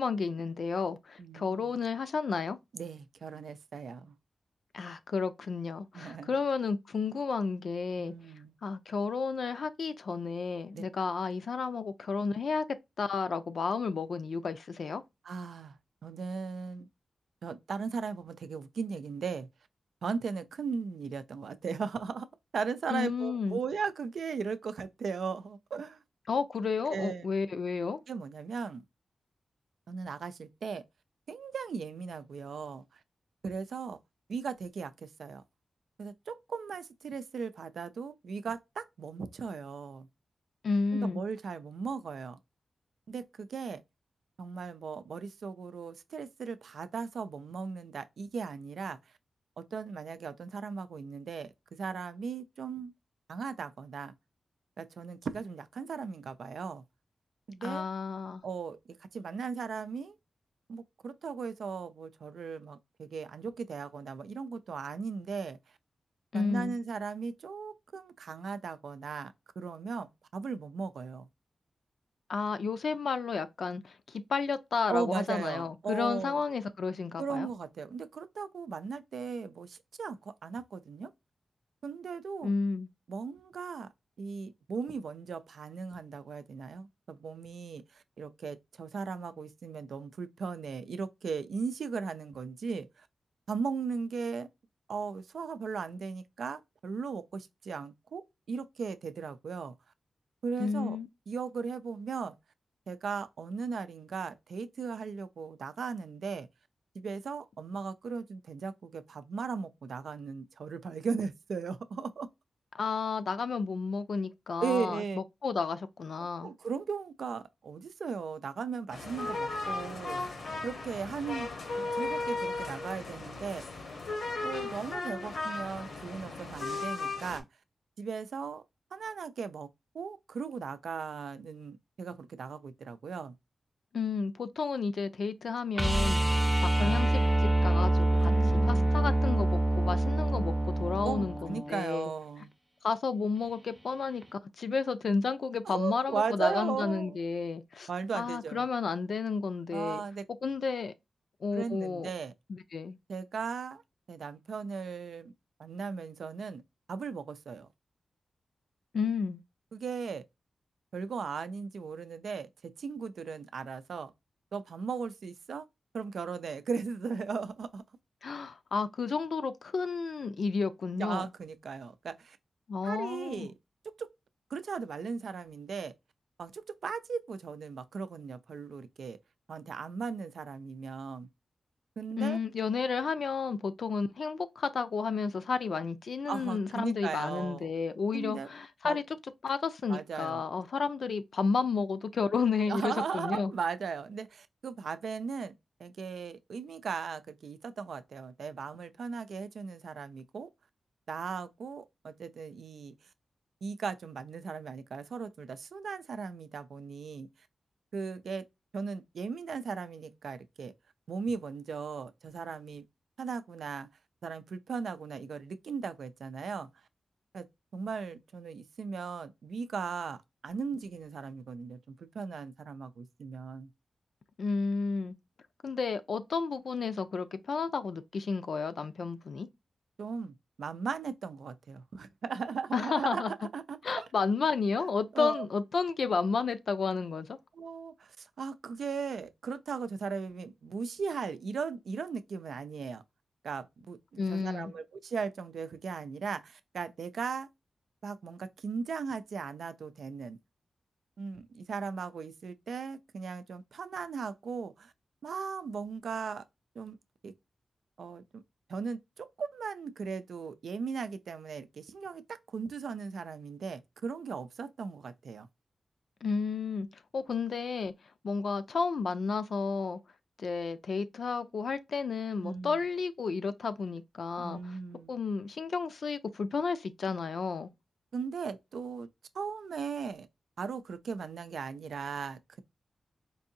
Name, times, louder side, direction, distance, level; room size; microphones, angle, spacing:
voice 1, 0.0-2.6 4.7-8.1 8.6-12.6 13.0-15.0 22.9-23.6 26.3-28.0 40.6-41.2 57.6-58.4 66.3-66.8 72.3-77.5 82.4-82.9 100.6-101.1 112.7-116.5 133.9-138.3 138.6-142.1 142.8-144.2 144.6-147.9 148.1-150.0 150.4-150.9 151.4-152.1 152.5-153.0 158.9-159.4 168.2-171.3 172.7-173.5 182.2-189.0 189.4-193.5 224.4-225.1 225.6-229.5 232.7-233.3 233.8-237.4 244.2-244.7 266.2-266.9 267.1-267.9 268.2-270.0 270.4-274.8 275.1-277.7, left 5 dB, 65° left, 0.5 m, -32 dB
voice 2, 1.2-1.8 2.7-4.1 5.9-6.4 8.0-8.5 10.7-10.8 15.2-15.8 16.0-16.9 17.4-19.5 20.0-22.3 22.5-26.0 26.9-27.3 28.1-28.8 29.9-30.8 31.3-32.8 33.4-34.0 34.3-35.4 36.0-40.1 40.9-42.4 43.1-43.8 44.4-49.0 49.6-52.9 53.3-54.1 54.8-56.8 57.5-57.8 58.4-58.8 59.1-60.2 60.7-65.6 66.3-71.3 74.9-76.4 77.2-81.1 81.8-82.5 83.1-83.9 84.2-93.1 93.5-94.5 94.9-99.7 100.4-101.0 101.3-102.4 102.9-106.5 106.9-112.3 114.6-115.2 116.2-121.5 121.8-123.6 124.4-127.4 128.0-128.6 128.9-129.7 129.9-133.3 138.2-138.9 141.0-142.5 145.6-147.2 147.9-148.7 149.7-150.3 151.5-152.3 153.1-153.8 154.1-155.3 155.6-156.6 156.9-157.7 159.7-160.2 160.9-164.1 164.5-165.7 165.9-167.8 171.0-172.4 172.8-173.5 173.8-174.1 174.5-175.9 176.4-179.2 179.5-181.3 182.0-182.4 186.3-187.7 188.1-188.5 188.8-189.0 189.9-190.5 192.7-195.5 195.8-200.5 201.1-203.0 203.6-207.3 207.9-208.4 208.7-210.7 211.1-212.8 213.2-213.9 214.2-216.7 217.3-217.5 217.7-223.7 230.0-234.1 235.1-235.5 237.5-243.0 243.4-247.5 248.0-250.4 251.2-254.9 255.2-256.4 256.8-257.0 257.2-257.3 258.0-258.4 258.7-265.5 272.4-272.8 274.4-275.1 278.1-279.1 279.3-280.3 280.6-282.6, right 5 dB, 90° right, 0.4 m, -37 dB
sound 1, 118.9-127.4, left 3 dB, 85° left, 1.1 m, -36 dB
sound 2, 135.8-141.7 144.2-144.3, right 1 dB, ahead, 0.6 m, -26 dB
4.6 x 2.7 x 2.6 m
wide cardioid pair, 145°, 0 cm